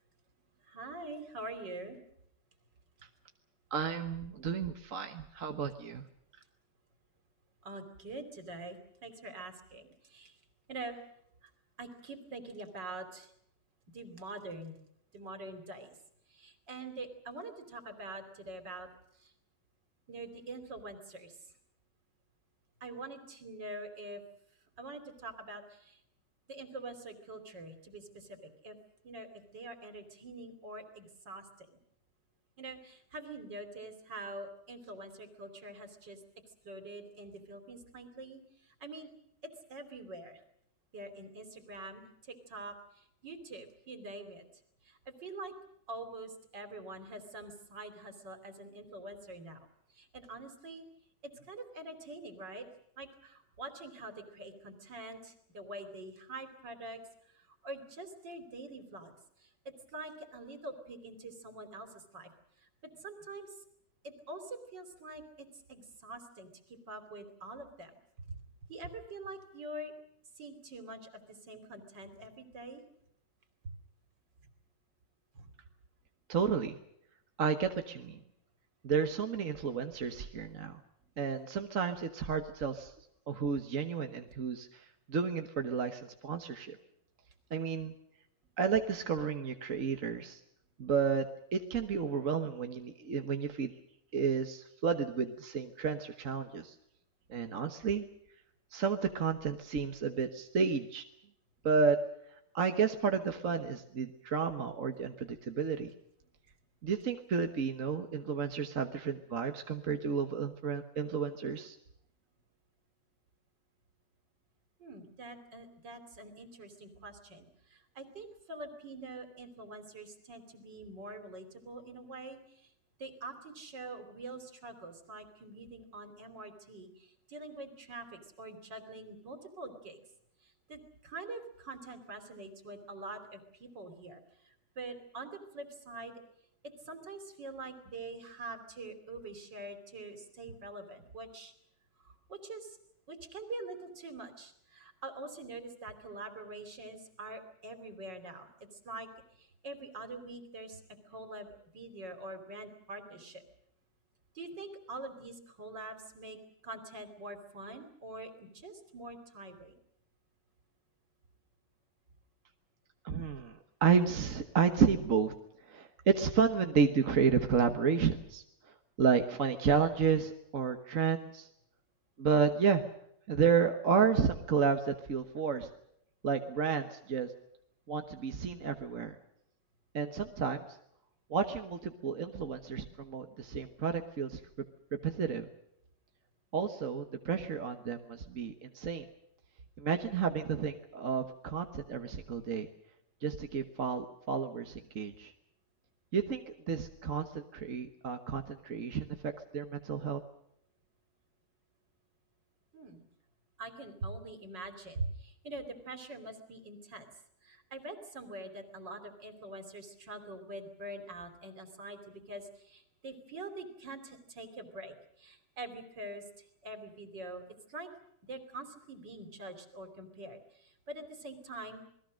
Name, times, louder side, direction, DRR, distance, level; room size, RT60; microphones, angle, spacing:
voice 1, 0.7-2.0 7.6-10.4 10.7-11.0 11.4-11.5 11.8-13.3 13.9-14.8 15.1-15.9 16.3-18.9 19.2-19.3 20.1-21.4 22.8-24.2 24.8-26.0 26.5-28.8 29.0-29.3 29.5-31.4 31.7-31.8 32.6-36.2 36.6-39.1 39.4-40.4 40.9-44.5 44.9-45.5 45.9-49.6 49.9-50.9 51.2-52.7 53.0-57.0 57.3-59.1 59.4-62.3 62.8-63.5 64.0-67.9 68.7-69.9 70.4-72.8 73.6-73.7 75.3-75.5 114.8-122.7 123.0-130.0 130.4-136.2 136.6-141.5 142.0-142.8 143.1-149.1 149.3-150.8 151.1-153.4 154.4-159.7 202.7-203.0 203.6-207.1 207.4-217.4 217.7-217.9 218.2-221.8, right 2 dB, 85° right, 8 dB, 3.6 m, -45 dB
voice 2, 3.7-6.0 76.3-76.8 77.4-78.2 78.8-80.8 81.2-82.9 83.3-86.8 87.5-87.9 88.6-90.4 90.8-91.3 91.5-93.7 94.1-96.7 97.3-98.0 98.7-101.0 101.6-102.0 102.5-105.9 106.8-111.8 163.0-165.3 165.6-171.5 172.2-172.8 173.3-175.7 176.2-177.3 177.9-179.2 179.9-180.7 181.3-184.4 184.9-185.5 186.5-189.1 189.8-192.7 193.2-195.3 196.1-200.2, right 6 dB, 50° right, 6 dB, 1.5 m, -31 dB
28.5 x 20.5 x 6.4 m, 0.74 s
omnidirectional pair, 1.9 m